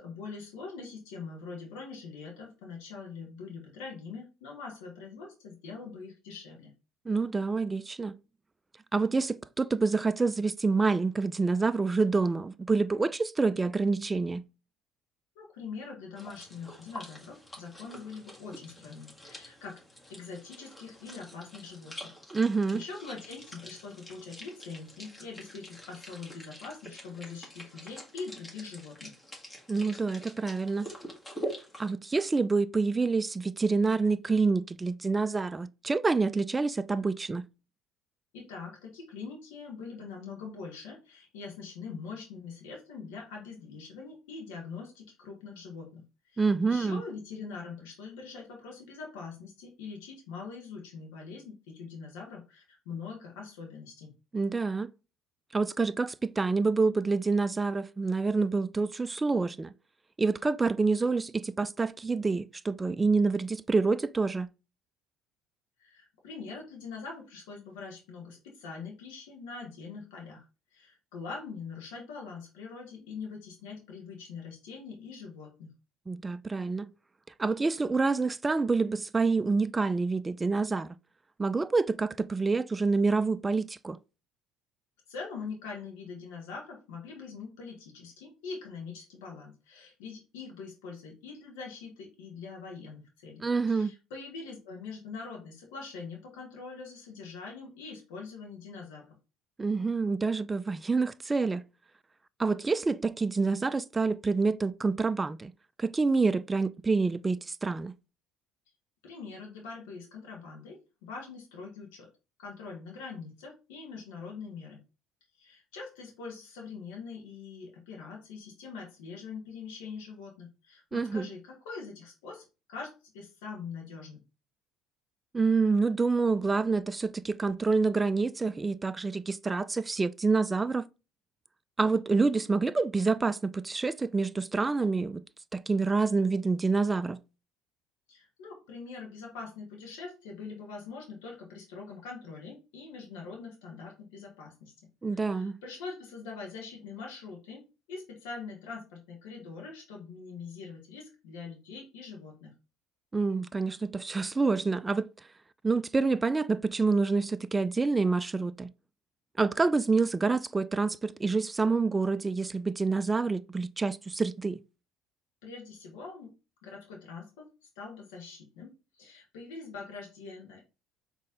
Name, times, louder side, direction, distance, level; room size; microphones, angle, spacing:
voice 1, 0.0-6.7 15.3-19.8 20.1-22.1 22.7-29.1 38.3-54.1 65.8-70.4 70.7-75.7 85.1-99.1 109.0-112.1 112.4-114.8 115.4-124.2 138.1-144.7 145.1-147.6 147.9-152.5 165.4-166.3 166.6-170.6, left 4 dB, 80° left, 1.2 m, -43 dB
voice 2, 7.1-8.2 8.9-14.5 22.3-22.8 29.7-30.9 31.8-37.5 46.4-47.0 54.3-54.9 55.5-59.7 60.2-64.5 76.1-76.9 77.4-81.0 81.4-84.0 93.4-93.9 99.6-101.7 102.4-105.5 105.8-108.0 120.9-121.3 125.3-130.8 131.8-135.2 135.5-137.2 145.0-145.6 153.1-155.1 155.6-158.7 159.4-164.6, right 4 dB, 20° right, 0.3 m, -27 dB
sound 1, 16.2-31.9, equal, 20° left, 1.6 m, -46 dB
4.1 x 3.1 x 3.7 m
hypercardioid pair, 70°, 0 cm